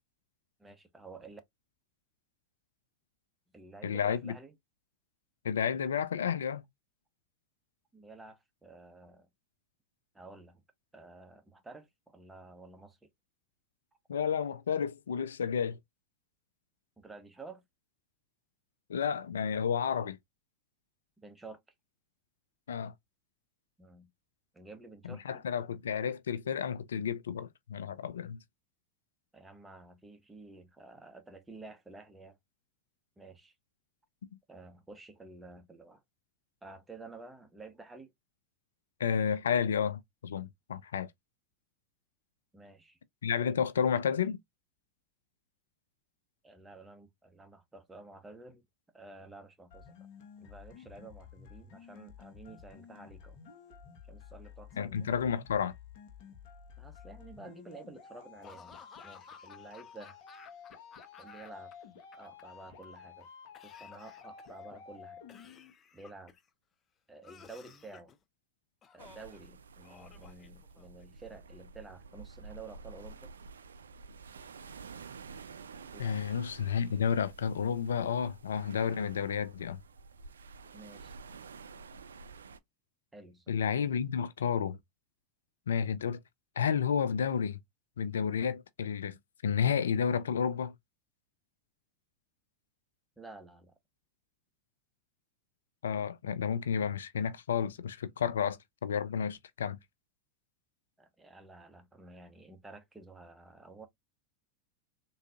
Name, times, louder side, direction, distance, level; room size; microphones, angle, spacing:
voice 1, 0.6-1.4 3.5-4.5 7.9-9.3 10.1-10.6 10.9-13.1 17.0-17.6 21.2-21.6 23.8-24.1 24.5-25.5 29.3-32.4 33.2-33.5 34.5-36.0 36.6-38.1 42.5-43.0 46.4-48.7 48.9-49.9 50.4-53.4 54.1-55.1 56.8-60.2 61.2-61.7 62.1-63.3 63.6-65.2 65.9-66.4 67.1-68.1 68.9-73.3 75.9-76.2 80.7-81.2 83.1-83.6 93.2-93.7 101.0-103.9, right 3 dB, 10° right, 0.8 m, -51 dB
voice 2, 3.8-4.3 5.4-6.6 14.1-15.8 18.9-20.2 22.7-22.9 25.0-28.4 39.0-41.1 43.2-44.4 54.8-55.7 76.0-79.8 83.5-84.8 85.7-86.2 86.6-87.6 88.0-89.2 89.4-90.7 95.8-99.8, left 7 dB, 80° left, 0.3 m, -31 dB
sound 1, 49.7-65.7, left 7 dB, 60° left, 1.0 m, -52 dB
Laughter / Cough, 58.4-61.7 62.0-62.8 63.5-64.7 65.3-66.5 67.2-68.2 68.8-69.4 69.8-71.0, left 6 dB, 30° left, 0.5 m, -55 dB
sound 2, 69.0-82.6, right 4 dB, 85° right, 0.3 m, -50 dB
3.7 x 2.7 x 2.2 m
hypercardioid pair, 95°, 0 cm